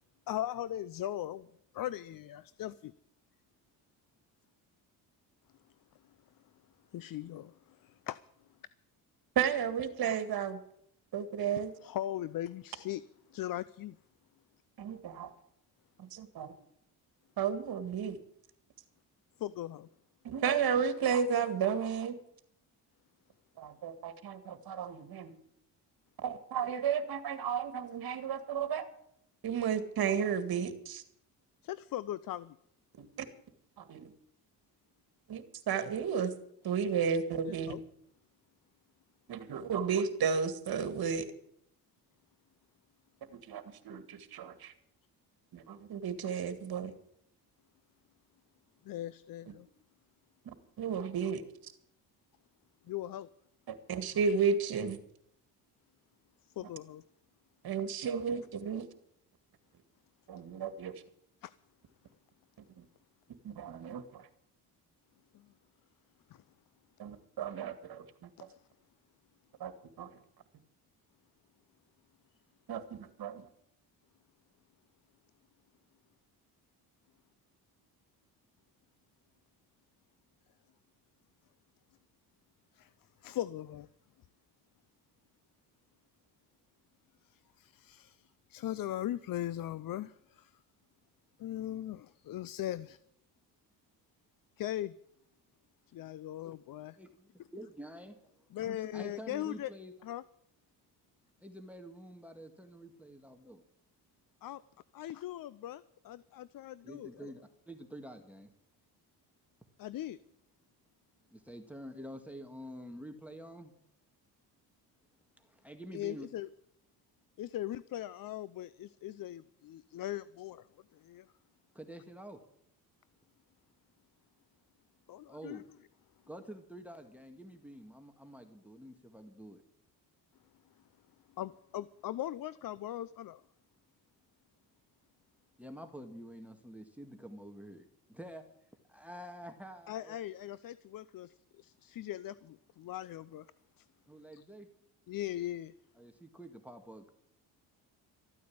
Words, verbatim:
All that joy, I'm burning. I still feel. Here she go. Hey, replays on. Stupid ass. Holy baby shit, just like you. Ain't that? I'm so funny. Oh, you on mute. Fuck her. Hey, replays on, dumbass. I can't go put on your rim. Oh, are you there if my friend Autumn comes and hangs with us a little bit? You must pay her, bitch. Shut the fuck up talking to me. You stop. You a sweet ass little bitch. You a bitch though, so what? Temperature atmosphere of discharge. Bitch ass boy. That's that. You a bitch. You a hoe. And she with you. Fuck a hoe. And she with you. Fuck her. Sounds like our replays on, bro. Uh, it was sad. Okay. You gotta go on, boy. This guy. Man, get who did, huh? They just made a room by the turn the replays off, though. How how you doing, bro? I I tried to do it. Three, click the three dots, gang. I did. It say turn. It don't say um replay on. Hey, give me. Yeah, it's a it's a replay on, but it's it's a learn more. What the hell? Cut that shit off. Oh, oh go to the three dots, gang. Give me beam. I'm I might do it. Let me see if I can do it. I'm I'm, I'm on the West Coast, bro. Hold on. Yeah, my supposed to be waiting on some little shit to come over here. I I I gonna say too much because she just left from out here, bro. Who, Lady J? Yeah, yeah. Oh, yeah, she quick to pop up.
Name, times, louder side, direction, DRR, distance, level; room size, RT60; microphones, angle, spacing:
voice 1, 0.3-1.5 1.7-2.9 6.9-8.2 11.8-13.0 13.3-14.0 19.4-19.9 31.6-32.6 37.0-37.2 37.5-37.8 48.8-49.7 52.9-53.3 56.6-57.0 61.4-61.5 65.3-65.5 66.3-66.4 82.7-82.9 83.2-83.9 87.2-90.6 91.4-93.0 94.6-94.9 95.9-97.0 98.5-99.7 100.0-100.2 104.4-104.6 104.9-107.3 109.8-110.2 115.9-116.5 117.4-120.7 120.9-121.3 125.1-125.6 131.4-133.4 139.9-143.5 143.8-143.9 144.3-144.4 145.1-145.7, left 13 dB, 55° left, 18 dB, 0.6 m, -39 dB
voice 2, 9.4-10.6 11.1-11.7 14.8-15.3 16.0-16.5 17.4-18.2 20.2-22.2 23.6-25.3 26.2-28.9 29.4-31.0 33.0-33.1 33.8-34.1 35.3-36.3 36.6-37.8 39.3-41.3 43.5-44.7 45.5-46.9 50.8-51.7 53.7-55.0 57.6-58.9 60.3-60.9 62.8-62.9 63.4-64.3 67.0-68.3 69.6-69.7 70.0-70.1 72.7-73.5, right 7 dB, 60° right, 10 dB, 2.0 m, -33 dB
voice 3, 97.0-98.5 98.9-99.9 101.4-103.6 106.8-107.4 107.7-108.5 111.3-113.7 115.4-116.3 121.7-122.4 125.3-125.6 126.3-129.6 135.6-138.4 138.9-140.2 144.1-144.7 146.0-147.1, equal, 5° right, 6 dB, 1.8 m, -48 dB
14.0 x 9.4 x 8.6 m, 0.71 s
cardioid pair, 90°, 41 cm